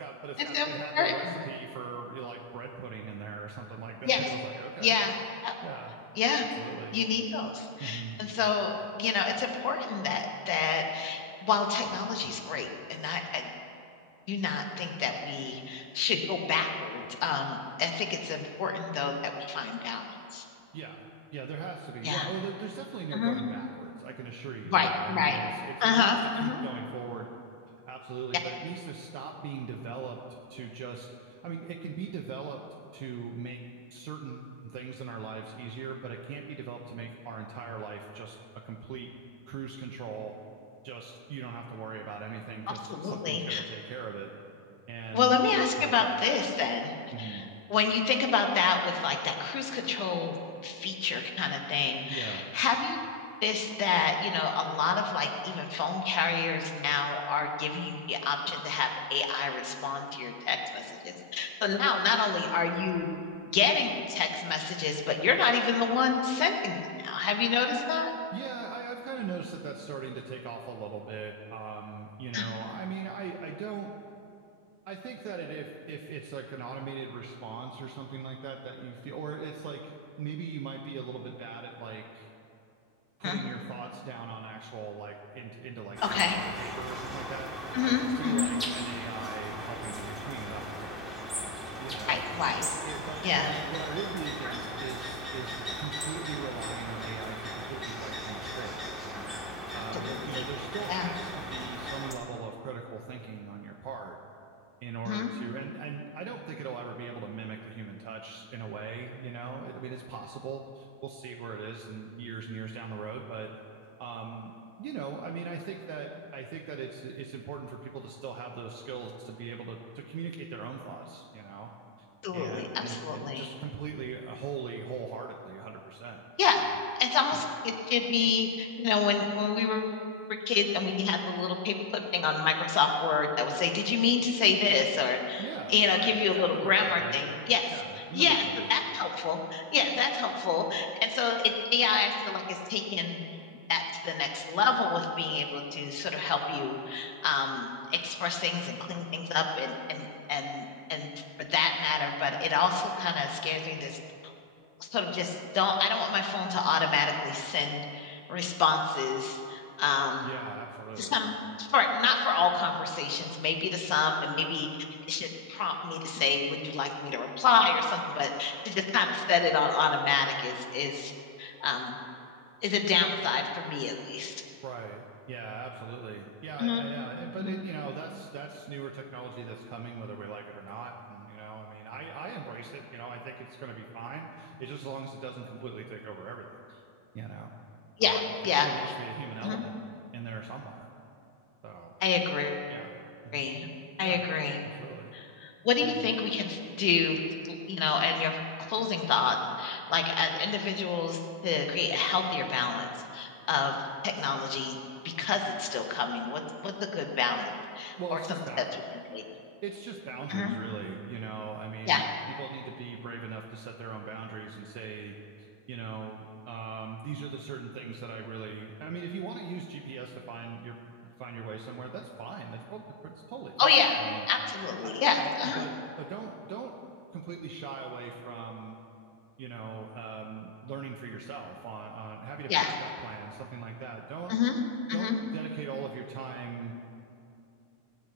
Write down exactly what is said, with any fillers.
Got put a It's so they had the hard. recipe for, you know, like, bread pudding in there or something like that. It Yes. was like, "Okay." Yeah. Uh Yeah, yeah, absolutely. you need those. Mhm. And so, you know, it's important that that while technology is great, and I I do not think that we should go backwards, um, I think it's important, though, that we find balance. Yeah. Yeah, there has to be. Yeah, Yeah. oh, there there's definitely no going Mhm. backwards, I can assure you Right, that. I mean, right. it's it's it needs to Uh-huh, keep mhm. going forward, absolutely, but it Yeah. needs to stop being developed to just I mean, it can be developed to make certain things in our lives easier, but it can't be developed to make our entire life just a complete cruise control, just you don't have to worry about anything 'cause something's Absolutely. gonna take care of it, Well, and let me ask you about this then. Mhm. When you think about that with, like, that cruise control feature kinda thing, Yeah. have you noticed that, you know, a lot of, like, even phone carriers now are giving you the option to have AI respond to your text messages? So now, not only are you getting text messages, but you're not even the one sending them now. Have you noticed that? Yeah, I I've kinda noticed that that's starting to take off a little bit, um, you know, I mean, I I don't I think that it if if it's like an automated response or something like that that you feel or it's like, maybe you might be a little bit bad at, like, putting your Huh? thoughts down on actual, like, int into, like, pen Okay. and paper or something like that, I could Mhm, see, like, mhm. an AI helping you clean it up a little bit, you know? Right, right. It but what I Yeah. what I would be against is is completely relying on AI to completely wipe things straight. Um, you know, Absolutely. there still Yeah. has to be some level of critical thinking on your part in order to and Mhm. and I don't think it'll ever be able to mimic the human touch in a way, you know? I mean, it's possible. We'll see where it is in years and years down the road, but, um, you know, I mean, I think that I think that it's it's important for people to still have those skills to be able to to communicate their own thoughts, you know? Absolutely, And and and just absolutely. completely, uh, wholly, wholeheartedly, a hundred percent, Yeah, you know? it's almost it should be you know, when when we were kids and we had the little paperclip thing on Microsoft Word that would say, "Did you mean to say this?" Or, Yeah, you know, give right, you a little exactly like that, grammar right? thing. Yes. Yeah, remember Yeah, those so days. that's helpful. Yeah, that's helpful, and so it AI, I I feel like, has taken that to the next level with being able to sort of help you, um, express things and clean things up and and and and for that matter, but it also kinda scares me this sort of just don't I don't want my phone to automatically send responses, um, Yeah, to absolutely. some for not for all conversations, maybe to some, and maybe it should prompt me to say, "Would you like me to reply?" or something, but to just kinda set it on automatic is is, um, is a downside for me at least. Right. Yeah, absolutely. Yeah, I Mhm. yeah, but it Mhm. you know, that's that's newer technology that's coming whether we like it or not, and, you know, I mean, I I embrace it, you know, I think it's gonna be fine. It's just as long as it doesn't completely take over everything, you know? Yeah, Um, there yeah. still needs to be a human Mhm. element in there somewhere. So, I yeah. Mhm. agree. I Yeah, agree. absolutely. What do you Um think we can s do, l you know, and your closing thoughts, like, as individuals to create a healthier balance of technology because it's still coming? What's what's a good balance Well, or it's some just boun steps we can take? it's just boundaries, Mhm. really, you know? I Yeah. mean, people need to be brave enough to set their own boundaries and say, you know, um, "These are the certain things that I really" I mean, if you wanna use GPS to find your find your way somewhere, that's fine, that's tot it's totally Oh, yeah. fine, I mean, Absolutely. I Yes. I Uh-huh. but but don't don't completely shy away from, you know, um, learning for yourself on on having a Yeah. backup plan, something like that. Don't Mhm. don't Mhm. dedicate all of your time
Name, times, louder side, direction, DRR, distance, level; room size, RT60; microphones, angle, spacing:
voice 1, 0.0-5.0 5.6-5.9 6.6-7.0 7.8-8.2 20.7-21.1 21.3-27.3 27.9-30.2 30.5-32.6 32.9-33.6 33.9-38.4 38.6-39.1 39.5-40.4 40.8-44.3 44.9-45.3 45.8-46.0 47.1-47.5 52.1-52.5 68.3-73.9 74.9-82.3 83.2-91.2 91.8-92.2 92.6-98.9 99.7-104.2 104.8-113.5 114.0-121.7 122.3-126.2 126.6-126.8 127.3-127.4 135.4-137.2 137.7-138.7 160.2-161.2 174.6-186.8 187.2-187.5 188.0-189.8 190.1-190.9 191.6-192.0 192.7-193.0 193.3-193.5 194.0-194.3 194.7-195.1 195.8-196.0 208.0-208.7 209.6-212.0 212.4-220.8 221.2-224.3 224.8-226.7 227.1-228.7 229.4-234.3 234.9-236.7, right 6 dB, 75° right, 2 dB, 2.0 m, -40 dB
voice 2, 0.9-1.3 4.1-4.3 4.8-5.2 5.4-5.5 6.2-6.5 6.9-13.5 14.3-20.0 20.3-20.4 22.0-22.3 23.1-23.4 24.7-25.4 25.8-26.6 42.7-43.6 45.1-46.9 47.2-47.4 47.7-50.4 50.6-53.0 53.4-63.1 63.5-68.1 72.3-72.5 83.2-83.4 86.0-86.4 87.7-88.5 92.1-92.6 93.2-93.5 99.9-100.4 100.9-101.1 105.1-105.3 122.2-123.5 126.4-126.6 127.0-129.9 130.5-137.7 138.1-143.2 143.7-151.1 151.4-154.0 154.8-160.3 161.0-164.7 165.1-171.1 171.4-171.9 172.6-174.3 176.6-176.9 177.4-177.6 188.0-188.7 189.4-189.6 192.0-192.6 193.3-193.7 194.0-194.6 195.1-197.2 197.5-198.4 198.7-202.9 203.1-203.8 204.0-204.8 205.2-208.6 209.1-209.2 210.3-210.6 211.9-212.0 223.6-224.0 224.3-225.6 232.5-232.7 234.3-234.6 234.9-235.2, left 6 dB, 75° left, 4 dB, 2.5 m, -28 dB
sound 1, 86.0-102.1, equal, ahead, 0.6 m, -38 dB
18.0 x 6.2 x 8.3 m, 2.6 s
omnidirectional pair, 3.6 m